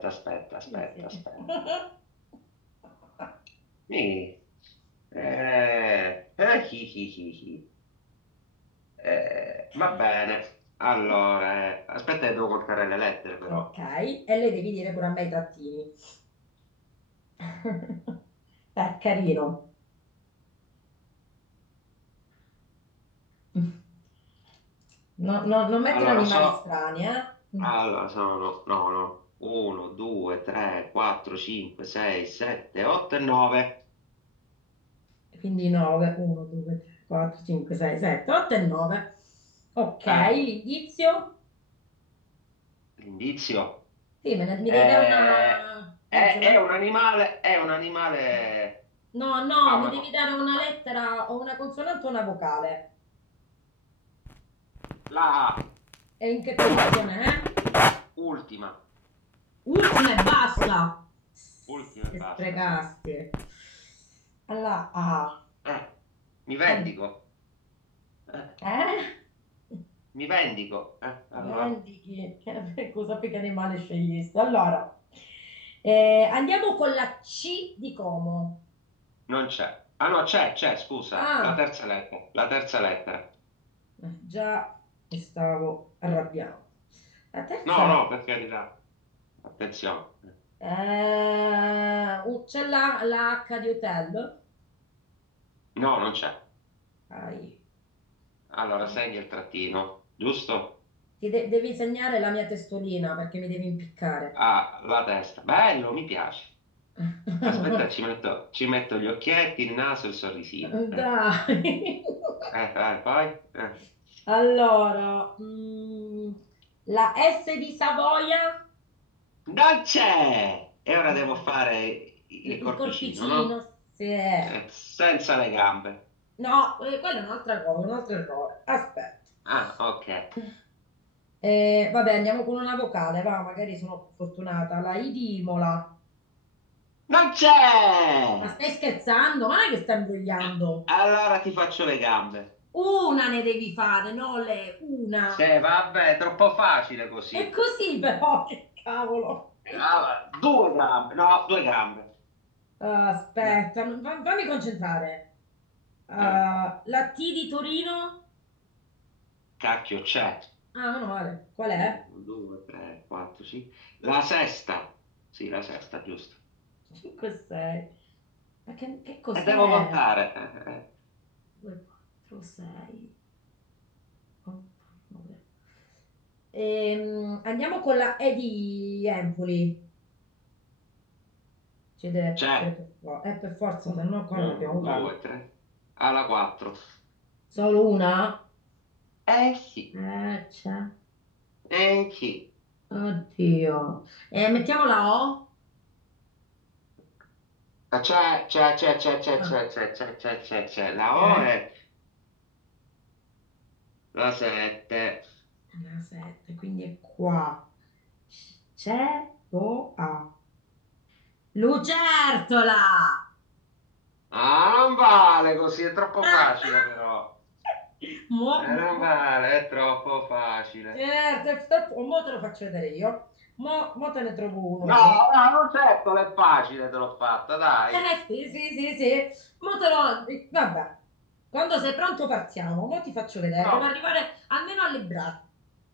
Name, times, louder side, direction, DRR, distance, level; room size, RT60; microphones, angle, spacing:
voice 1, 0.0-1.4 3.9-4.3 5.1-7.6 9.0-10.4 10.8-13.6 25.9-26.6 27.6-29.1 29.4-33.7 40.1-40.3 43.0-43.7 44.7-45.6 46.1-48.7 49.7-49.9 55.1-55.6 56.7-57.1 58.2-58.7 61.7-62.3 65.7-65.9 66.5-67.1 68.3-68.4 70.1-71.7 79.3-79.7 80.0-82.0 82.3-83.2 87.7-88.6 89.6-90.0 95.8-96.3 98.5-99.9 100.2-100.6 104.3-106.4 107.4-111.0 112.5-113.3 113.5-113.7 119.5-120.6 120.9-122.0 122.3-123.5 124.5-124.6 124.9-125.9 129.5-130.2 137.1-138.5 140.4-140.5 140.9-142.4 145.4-147.5 149.7-152.0 153.4-153.5 156.2-156.4 159.6-160.3 161.8-161.9 162.3-163.6 164.0-164.8 165.4-165.8 166.1-166.3 169.3-170.8 182.4-182.6 184.3-185.4 186.0-186.7 189.3-189.7 191.7-192.4 197.9-201.6 204.1-205.1 214.3-217.2 218.6-221.0 224.8-228.0 233.6-233.8, left 4 dB, 60° left, 3 dB, 2.6 m, -23 dB
voice 2, 0.7-1.9 3.2-3.3 9.7-9.8 11.0-11.1 13.5-16.1 17.4-18.2 18.8-19.6 23.5-23.8 25.2-27.7 35.3-36.8 37.1-39.1 39.8-41.3 44.2-45.8 46.1-46.6 48.3-48.5 49.1-52.8 56.2-57.4 59.7-60.9 62.1-63.2 63.5-63.9 64.5-65.4 66.7-66.9 68.6-69.1 69.7-69.8 71.4-74.9 75.1-78.6 81.1-81.6 84.0-84.7 85.1-86.6 87.3-88.0 90.6-94.3 97.1-97.5 98.8-99.0 101.2-104.3 107.0-107.9 110.6-112.5 114.3-116.3 116.9-118.6 121.1-121.2 122.4-123.6 124.0-124.6 126.4-129.1 130.4-130.6 131.4-135.9 138.4-140.8 142.7-145.4 147.3-148.6 148.9-149.4 149.7-149.8 152.8-155.2 156.1-158.1 160.7-162.0 166.9-167.9 168.7-170.0 171.6-171.8 172.3-173.1 174.5-174.6 175.1-175.3 176.5-179.7 182.0-182.7 183.0-185.1 187.5-188.4 189.9-190.9 192.9-195.4 199.4-199.5 201.1-201.5 205.7-207.6 208.3-208.5 208.8-210.3 211.5-213.2 216.2-217.1 217.6-219.1 220.9-223.2 223.6-225.2 227.9-229.3 229.6-230.9 231.5-235.3, left 3 dB, 25° left, 0 dB, 1.7 m, -26 dB
sound 1, 54.3-54.4 54.8-55.1 55.5-55.6 55.9-56.0 56.6-57.0 57.3-57.9 59.8-60.7 62.0-62.1 62.8-62.9 63.0-63.1 63.3-63.4, left 1 dB, 10° left, 0.7 m, -22 dB
9.2 x 5.8 x 6.0 m, 0.34 s
head